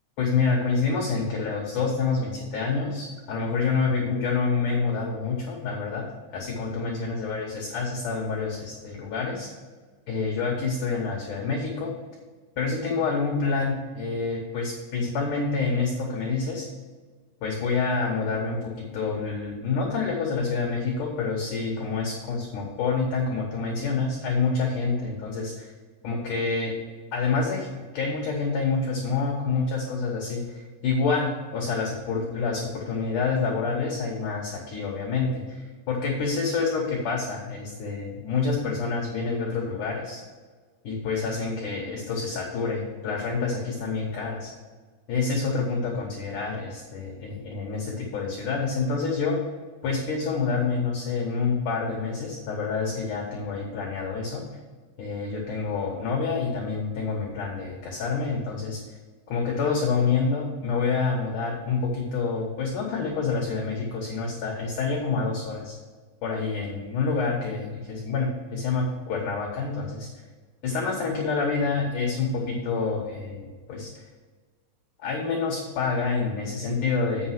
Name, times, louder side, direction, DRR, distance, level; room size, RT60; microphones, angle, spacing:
voice 1, 0.2-6.0 6.3-9.5 10.1-11.9 12.6-16.7 17.4-25.7 26.0-26.7 27.1-40.2 40.8-44.5 45.1-49.4 49.8-54.4 55.0-58.8 59.3-65.8 66.2-70.1 70.6-74.0 75.0-77.3, left 4 dB, 65° left, -1 dB, 2.0 m, -27 dB
9.1 x 5.7 x 5.9 m, 1.4 s
omnidirectional pair, 5.5 m